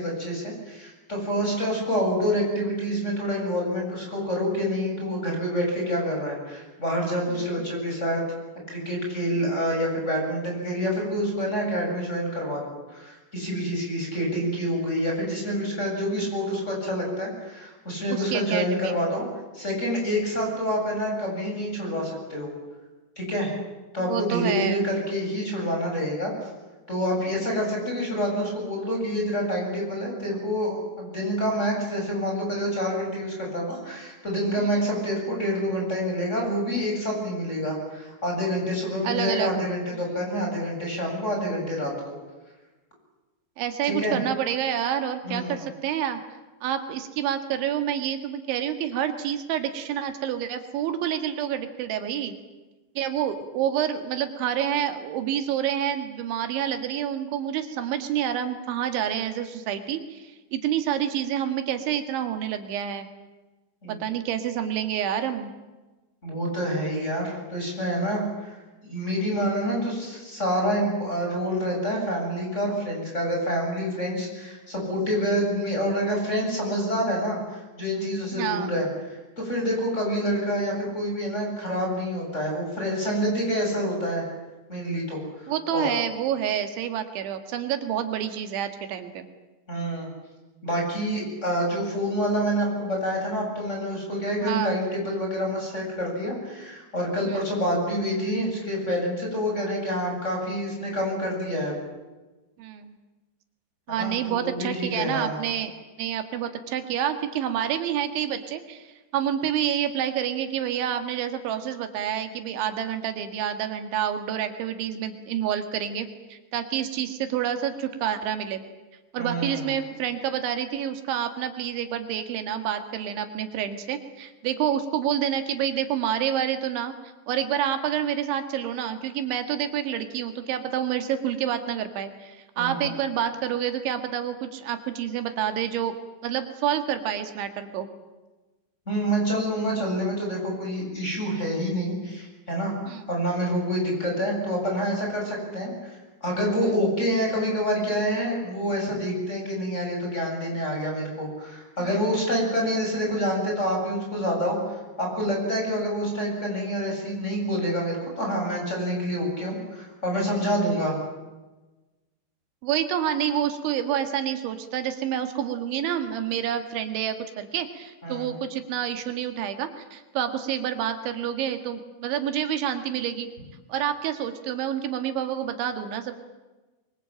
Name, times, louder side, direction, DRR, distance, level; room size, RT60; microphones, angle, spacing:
voice 1, 0.0-8.2 8.7-12.6 12.9-19.3 19.5-22.5 23.2-23.5 23.9-26.5 26.9-42.2 43.8-44.2 45.2-45.6 63.8-64.0 66.2-78.9 79.4-84.2 84.7-85.9 89.7-90.1 90.6-101.8 103.9-105.4 119.2-119.7 132.6-132.9 138.9-160.9 168.0-168.3, equal, 15° left, 0 dB, 8.2 m, -27 dB
voice 2, 18.1-19.0 24.0-24.9 34.6-34.7 39.0-39.6 43.6-46.2 46.6-52.4 53.0-63.1 63.9-65.5 78.3-78.7 85.5-89.3 94.4-94.8 97.3-97.4 102.6-102.9 103.9-118.6 119.1-126.9 127.3-136.0 136.2-137.9 142.9-143.0 146.6-146.7 151.8-152.4 162.6-173.3 173.7-176.2, right 10 dB, 85° right, 7 dB, 4.2 m, -28 dB
24.5 x 23.5 x 8.9 m, 1.1 s
omnidirectional pair, 5.2 m